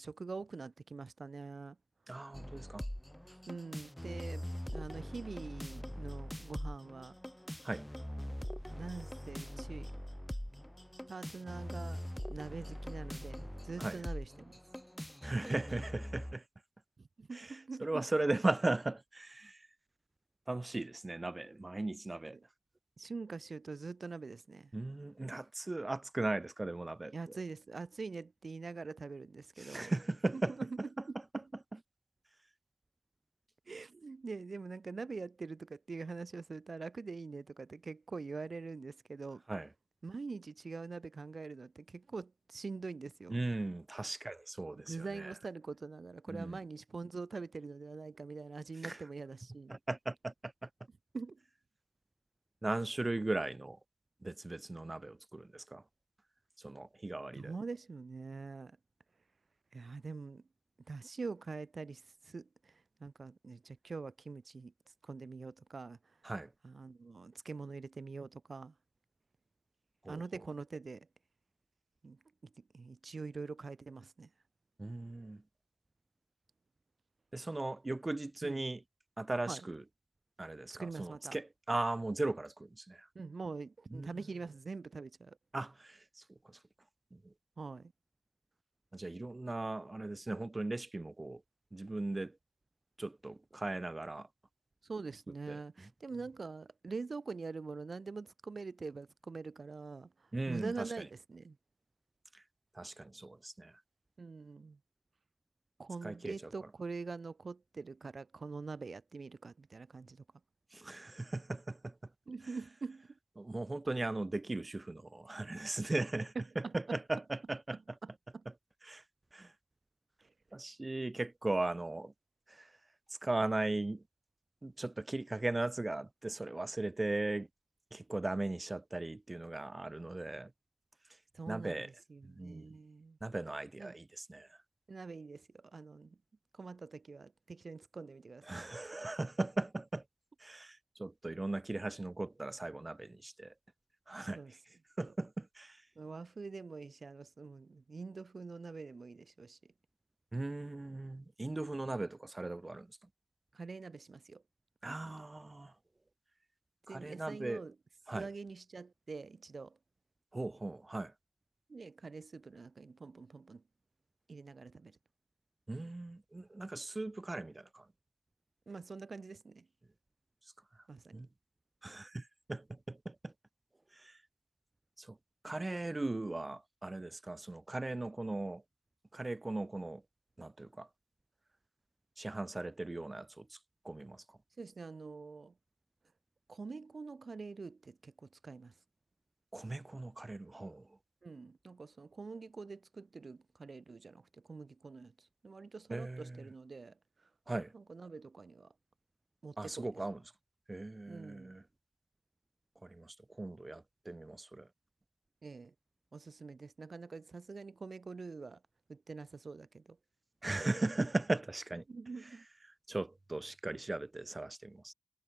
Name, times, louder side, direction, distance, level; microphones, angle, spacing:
voice 1, 0.0-1.8 3.5-7.2 8.6-9.9 11.1-12.0 12.3-14.6 17.0-18.1 22.3-22.4 23.0-24.7 27.1-29.9 30.3-30.8 31.1-31.4 33.7-39.4 40.0-43.4 44.7-49.8 51.1-51.4 57.4-58.8 59.7-60.4 60.9-64.7 65.0-66.2 66.6-68.7 70.1-71.1 72.0-74.3 78.4-78.6 79.5-79.6 80.7-81.4 83.2-85.4 87.6-87.9 94.8-101.6 104.2-104.8 105.8-110.2 112.3-113.2 116.4-117.0 118.3-118.5 120.2-120.3 131.3-133.2 133.8-133.9 134.9-136.2 136.5-138.7 144.3-144.6 145.0-145.1 146.0-149.6 153.5-154.4 154.9-155.2 156.9-157.8 158.1-159.8 161.7-163.6 164.3-165.0 168.7-169.7 170.9-171.3 184.6-185.5 186.5-188.7 191.2-197.0 197.7-198.7 199.4-199.9 201.1-201.5 205.4-205.7 206.1-208.6 208.9-210.0 211.9-212.5, right 4 dB, 80° right, 2.0 m, -45 dB
voice 2, 2.1-2.8 7.6-7.9 13.8-14.0 15.2-16.4 17.3-19.7 20.5-22.4 24.7-27.1 29.6-30.5 39.5-39.7 43.3-45.3 46.3-46.6 48.8-49.0 49.7-50.7 52.6-53.8 54.2-55.8 56.6-57.5 66.2-66.5 70.0-70.2 74.8-75.4 77.3-78.8 79.2-79.8 80.4-83.1 83.9-84.1 85.5-86.6 87.1-87.3 88.9-91.4 91.7-92.4 93.0-94.3 95.5-95.6 100.3-101.0 102.3-102.4 102.7-103.7 106.0-106.4 110.7-111.9 113.4-117.8 118.8-119.0 119.3-119.5 120.5-122.1 122.5-122.8 123.1-124.0 124.6-127.5 127.9-130.5 131.1-131.2 131.5-131.9 132.3-132.7 133.2-134.6 138.5-140.0 140.4-143.5 144.1-144.6 145.0-145.8 150.3-152.9 154.8-155.7 156.9-157.6 158.1-158.3 160.3-161.1 165.7-167.9 171.1-171.3 171.8-173.3 173.9-174.2 175.0-175.2 175.4-178.6 179.1-180.0 180.4-180.9 182.2-183.6 183.8-184.4 189.5-190.9 195.9-196.4 197.5-197.7 199.6-200.2 200.7-201.6 202.8-204.7 210.4-211.8 212.9-214.9, right 2 dB, 40° right, 1.2 m, -38 dB
sound 1, 2.3-16.3, equal, 5° left, 3.1 m, -43 dB
wide cardioid pair, 65°, 0 cm